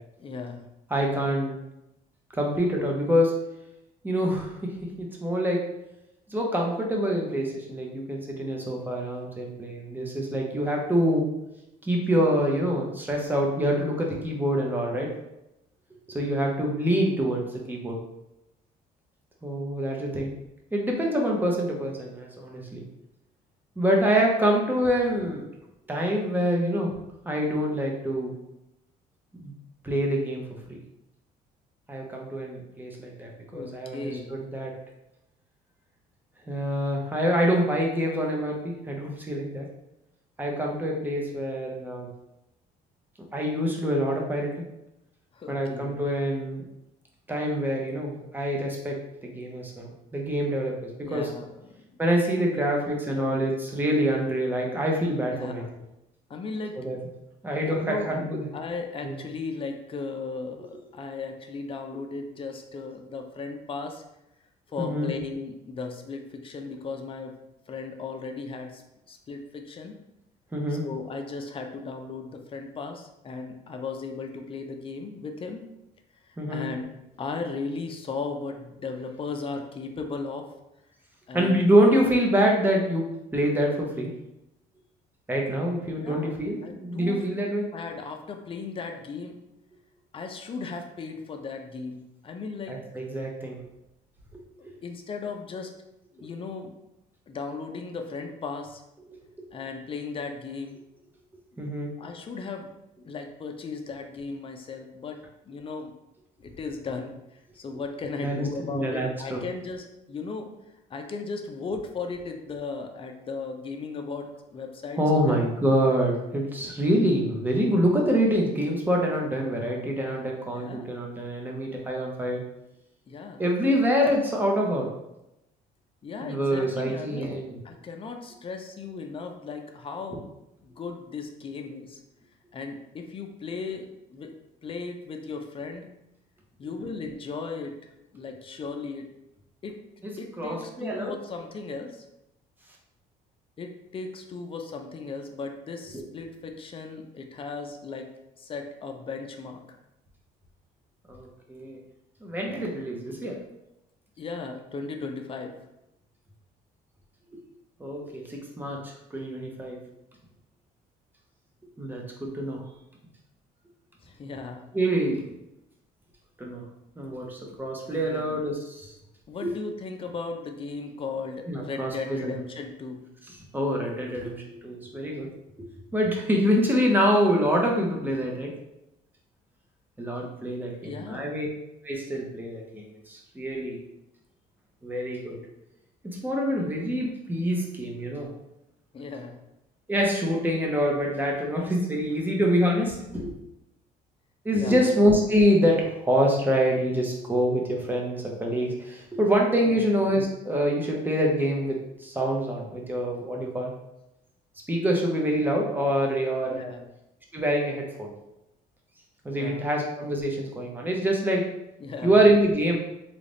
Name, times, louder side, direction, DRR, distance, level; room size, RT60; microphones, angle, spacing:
voice 1, 0.2-0.7 33.5-34.3 45.3-46.0 51.0-51.6 52.4-53.5 55.3-55.7 56.3-56.8 57.7-58.2 58.5-64.0 64.7-67.4 67.7-68.8 69.1-70.0 70.7-75.6 76.2-76.9 77.2-80.5 81.3-81.7 85.9-87.3 87.7-89.4 90.1-92.8 94.8-95.7 96.1-96.7 97.3-98.8 99.5-100.8 102.0-102.7 103.0-105.9 106.4-110.5 110.9-115.4 120.5-120.9 123.1-123.4 126.0-127.3 127.6-130.2 130.6-132.0 132.5-134.3 134.6-135.9 136.6-139.1 139.6-139.8 140.2-142.0 143.6-148.1 148.4-149.8 154.2-155.6 164.0-164.7 167.9-168.3 169.3-173.1 180.8-181.3 188.9-189.4 194.5-194.9 199.6-199.9 206.5-206.9 209.3-209.7 211.8-212.2, left 4 dB, 30° left, 4 dB, 0.5 m, -36 dB
voice 2, 0.9-1.6 2.3-3.3 4.0-5.6 6.3-11.3 11.8-15.1 16.1-18.0 19.4-20.3 20.7-22.8 23.8-25.4 25.9-26.9 27.2-28.3 29.3-29.5 29.8-30.4 31.9-34.7 36.5-39.7 40.4-42.1 43.3-44.6 45.5-46.6 47.3-51.3 52.0-55.6 56.8-57.0 57.4-58.4 59.0-59.2 64.8-65.1 70.5-70.8 76.4-76.6 81.3-83.0 83.3-84.1 85.3-87.6 92.7-93.6 94.6-94.7 101.6-101.9 108.2-109.4 115.0-122.4 123.4-124.9 126.2-127.6 140.0-141.1 151.1-151.8 152.2-153.4 157.8-159.8 161.8-162.6 164.7-165.2 166.4-166.7 167.0-168.9 169.4-169.5 171.5-172.3 173.5-175.3 175.9-178.5 180.0-181.5 181.8-183.8 184.8-185.4 186.0-188.3 189.9-193.3 194.4-203.7 204.7-206.6 207.3-208.1 209.2-211.5 212.0-212.8, equal, 10° right, -1 dB, 0.8 m, -26 dB
3.9 x 2.4 x 3.4 m, 0.89 s
cardioid pair, 110°, 17 cm